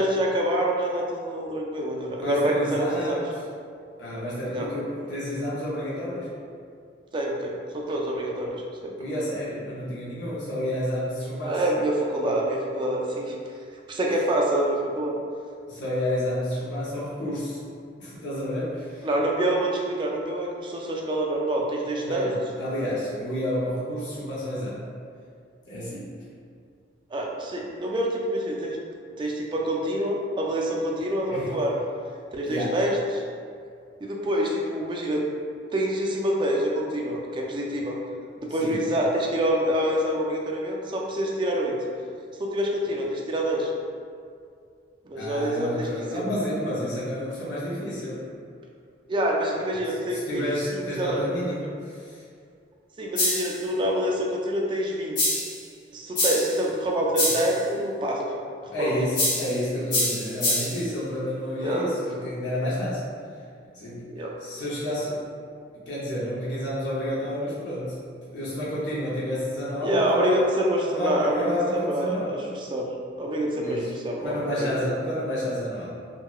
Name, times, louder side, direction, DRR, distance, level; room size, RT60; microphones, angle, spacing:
voice 1, 0.0-3.2 4.5-4.7 7.1-8.9 11.4-13.4 13.9-15.2 19.0-22.3 27.1-28.8 29.2-31.8 32.3-33.2 34.0-35.2 35.7-38.0 38.4-41.8 42.4-43.7 45.1-46.2 49.1-51.2 53.0-55.2 55.9-58.3 58.8-59.0 61.6-61.9 64.1-64.3 69.8-71.6 71.9-72.9 73.2-74.9, right 1 dB, 25° right, -1 dB, 0.3 m, -26 dB
voice 2, 2.2-3.3 4.0-6.3 9.0-11.6 15.7-17.6 18.0-19.1 22.0-24.8 25.7-26.1 31.3-31.5 32.5-32.8 38.6-38.8 45.1-48.2 49.8-52.2 58.7-63.0 63.7-64.1 64.4-65.2 65.9-68.0 68.3-70.5 70.8-72.4 73.5-74.0 74.2-75.9, left 1 dB, 70° left, -9 dB, 0.6 m, -30 dB
sound 1, 53.2-53.6 55.2-55.6 56.2-56.6 57.2-57.6 59.2-59.6 59.9-60.8, left 1 dB, 45° left, 0.8 m, -25 dB
3.8 x 2.1 x 2.2 m, 2.2 s
head